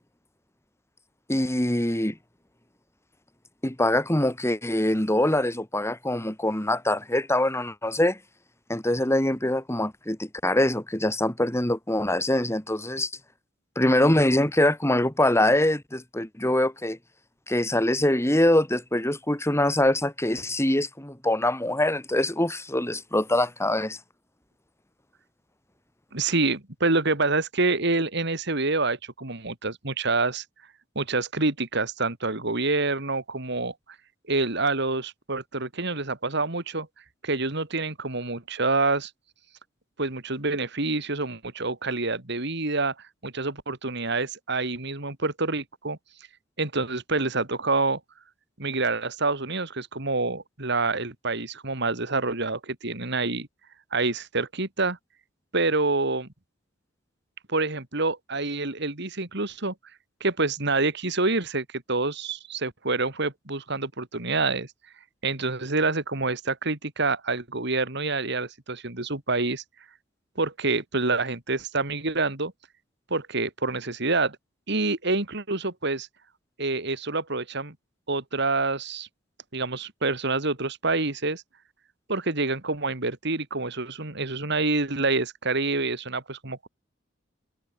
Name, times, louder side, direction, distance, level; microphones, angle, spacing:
voice 1, 1.3-2.2 3.6-8.2 8.7-13.1 13.8-17.0 17.5-24.0, left 1 dB, 15° left, 3.4 m, -24 dB
voice 2, 26.1-30.4 31.0-33.7 34.3-36.9 37.2-39.1 40.0-42.9 43.2-46.0 46.6-48.0 48.6-53.5 53.9-55.0 55.5-56.3 57.5-59.7 60.2-64.7 65.2-69.6 70.4-72.5 73.1-74.4 74.7-76.1 76.6-77.8 78.1-79.1 79.5-81.4 82.1-86.7, right 3 dB, 60° right, 3.5 m, -27 dB
head